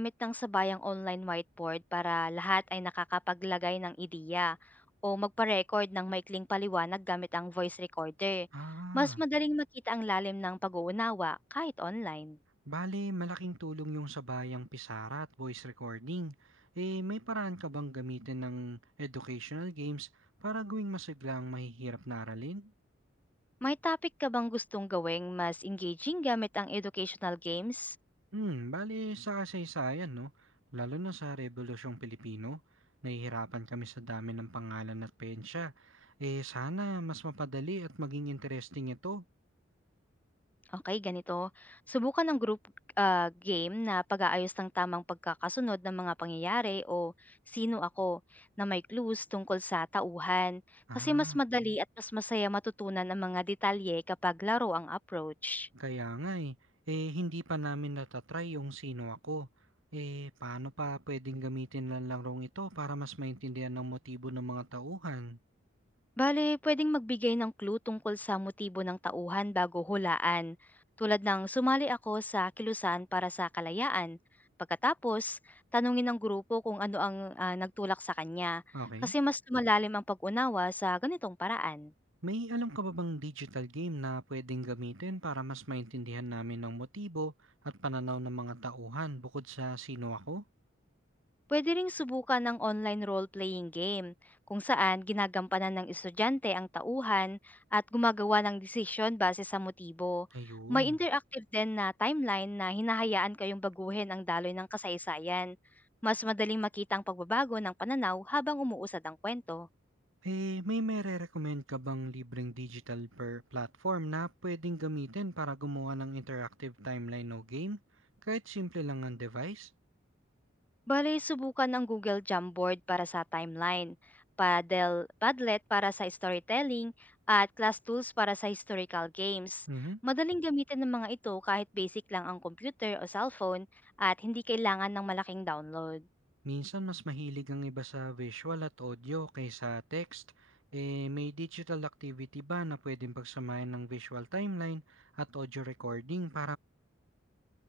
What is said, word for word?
Gamit ng sabayang online whiteboard para lahat ay nakakapaglagay ng ideya o magpa-record ng maikling paliwanag gamit ang voice recorder. Mas Ah, madaling makita ang lalim ng pag-uunawa kahit online. bale malaking tulong yung sabayang pisara at voice recording. Eh, may paraan ka bang gamitin ng educational games para gawing masigla ang mahihirap na aralin? May topic ka bang gustong gawing mas engaging gamit ang educational games? Hmm, bale sa kasaysayan, no? Lalo na sa Rebolusyong Pilipino, nahihirapan kami sa dami ng pangalan at pensya. Eh, sana mas mapadali at maging interesting ito. Okay, ganito. Subukan ng group ah, game na pag-aayos ng tamang pagkakasunod ng mga pangyayari o sino ako na may clues tungkol sa tauhan. Kasi mas Ah, madali at mas masaya matutunan ang mga detalye kapag laro ang approach. kaya nga eh. Eh, hindi pa namin natatry yung sino ako. Eh, paano pa pwedeng gamitin lang larong ito para mas maintindihan ng motibo ng mga tauhan? Bale, pwedeng magbigay ng clue tungkol sa motibo ng tauhan bago hulaan, tulad ng sumali ako sa kilusan para sa kalayaan. Pagkatapos, tanungin ng grupo kung ano ang ah, nagtulak sa kanya, Okay? kasi mas lumalalim ang pag-unawa sa ganitong paraan. May alam ka ba bang digital game na pwedeng gamitin para mas maintindihan namin ng motibo at pananaw ng mga tauhan bukod sa sino ako? Pwede ring subukan ng online role-playing game, kung saan ginagampanan ng estudyante ang tauhan at gumagawa ng desisyon base sa motibo. May Ayun. interactive din na timeline na hinahayaan kayong baguhin ang daloy ng kasaysayan. Mas madaling makita ang pagbabago ng pananaw habang umuusad ang kwento. Eh, may mere-recommend ka bang libreng digital per platform na pwedeng gamitin para gumawa ng interactive timeline o game? Kahit simple lang ang device? Bale, subukan ng Google Jamboard para sa timeline, Paddle, Padlet para sa storytelling, at Class Tools para sa historical games. Mhm. Madaling gamitin ng mga ito kahit basic lang ang computer o cellphone at hindi kailangan ng malaking download. Minsan mas mahilig ang iba sa visual at audio kaysa text. Eh, may digital activity ba na pwedeng pagsamahin ng visual timeline at audio recording para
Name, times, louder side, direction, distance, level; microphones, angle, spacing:
voice 1, 0.0-4.6 5.0-8.5 8.9-12.4 23.6-28.0 40.7-42.6 43.0-50.6 50.9-55.7 66.2-70.6 71.0-74.2 74.8-75.4 75.7-78.6 79.0-81.9 91.5-94.1 94.5-100.3 100.7-105.6 106.0-109.7 120.9-124.0 124.4-129.7 130.0-133.7 134.0-136.0, left 1 dB, 10° left, 0.5 m, -32 dB
voice 2, 8.5-9.2 12.7-20.1 20.4-22.7 28.3-30.3 30.7-32.6 33.0-39.2 50.9-51.4 55.7-56.6 56.9-59.5 59.9-65.4 78.7-79.1 82.2-87.3 87.6-90.4 100.3-101.0 110.2-117.8 118.3-119.7 129.7-130.0 136.4-146.6, right 2 dB, 90° right, 4.4 m, -37 dB
head